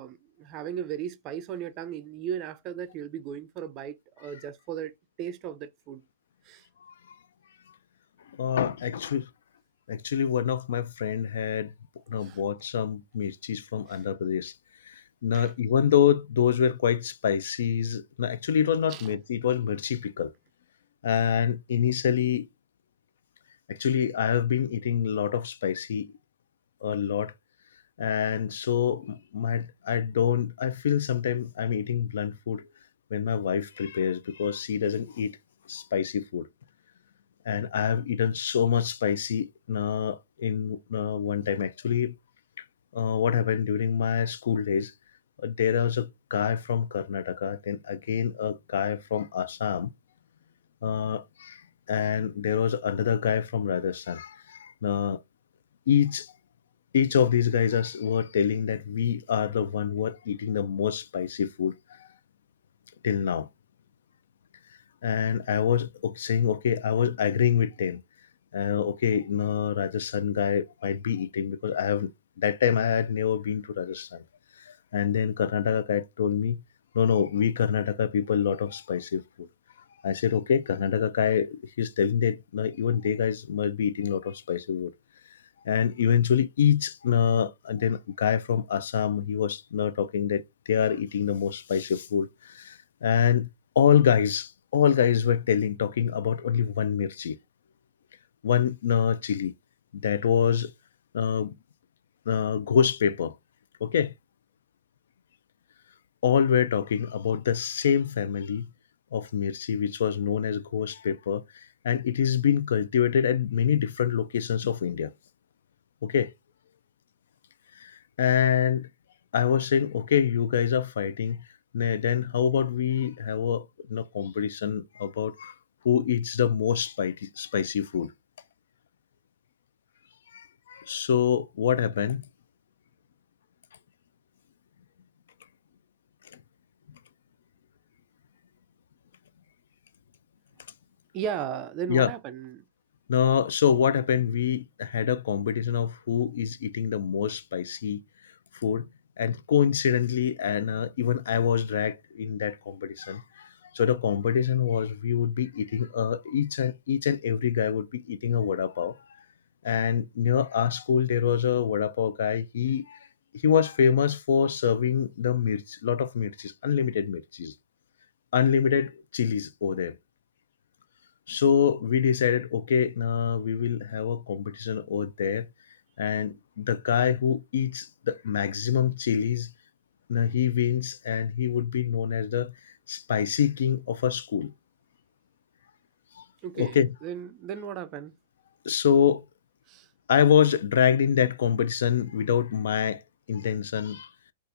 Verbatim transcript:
having a very spice on your tongue. And even after that, you'll be going for a bite uh, just for the taste of that food. Uh, actually, actually, one of my friend had you know, bought some mirchis from Andhra Pradesh. Now, even though those were quite spicy, no, actually it was not mirchi, it was mirchi pickle. And initially, actually, I have been eating a lot of spicy a lot, and so my I don't I feel sometimes I'm eating blunt food when my wife prepares because she doesn't eat spicy food, and I have eaten so much spicy uh, in uh, one time. Actually, uh, what happened during my school days? Uh, there was a guy from Karnataka, then again a guy from Assam, uh, and there was another guy from Rajasthan. Now, each each of these guys are, were telling that we are the one who are eating the most spicy food till now, and I was o- saying okay, I was agreeing with them. Uh, okay, no, Rajasthan guy might be eating because I have that time I had never been to Rajasthan, and then Karnataka guy told me, no, no, we Karnataka people lot of spicy food. I said okay, Karnataka guy he's telling that no, even they guys must be eating lot of spicy food, and eventually each uh, and then guy from Assam he was uh, talking that they are eating the most spicy food, and all guys all guys were telling talking about only one mirchi, one uh, chili, that was uh, uh, ghost pepper. Okay, all were talking about the same family of mirchi which was known as ghost pepper, and it is been cultivated at many different locations of India. Okay, and I was saying okay, you guys are fighting. Ne- then how about we have a you know, competition about who eats the most spicy spicy food. So what happened? Yeah, then what Yeah. happened? No, so what happened? We had a competition of who is eating the most spicy food, and coincidentally, and uh, even I was dragged in that competition. So the competition was we would be eating uh, each and each and every guy would be eating a vada pav, and near our school there was a vada pav guy. He he was famous for serving the mirch, lot of mirchis, unlimited mirchis, unlimited chilies over there. So we decided, okay, now we will have a competition over there, and the guy who eats the maximum chilies, now he wins, and he would be known as the spicy king of a school. Okay, Okay, then then what happened? so I was dragged in that competition without my intention,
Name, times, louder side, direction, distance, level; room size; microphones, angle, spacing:
voice 1, 0.0-4.9 5.2-6.0 6.5-6.6 12.2-12.4 13.9-14.0 15.3-15.5 18.9-19.1 141.1-142.6 186.4-188.1 189.7-189.9, right 9 dB, 30° right, 0.4 m, -36 dB
voice 2, 8.4-9.3 9.9-11.7 12.1-14.5 14.9-20.3 21.0-22.5 23.7-26.1 26.8-27.3 28.0-32.6 33.1-35.4 35.7-36.5 37.5-42.1 42.6-42.7 42.9-44.9 45.4-49.9 50.8-51.6 51.9-55.2 55.9-56.3 56.9-62.1 63.0-63.5 65.0-68.0 68.5-72.1 72.4-74.2 74.6-76.6 76.9-79.5 80.0-84.9 85.6-93.5 93.8-97.4 98.4-99.5 99.9-100.7 101.1-101.5 102.3-103.4 103.8-104.1 106.2-108.7 109.1-115.1 116.0-116.3 117.8-118.9 119.3-121.4 121.7-125.5 125.8-128.1 130.3-132.2 141.9-142.1 143.1-148.0 148.5-148.9 149.2-159.0 159.6-163.0 163.4-167.5 168.3-170.0 171.3-175.5 176.0-179.5 180.1-184.5 186.2-186.3 186.6-186.9 188.6-189.2 190.1-193.0 193.3-194.1, left 8 dB, 75° left, 0.4 m, -26 dB
4.2 x 2.3 x 2.5 m
hypercardioid pair, 145°, 0 cm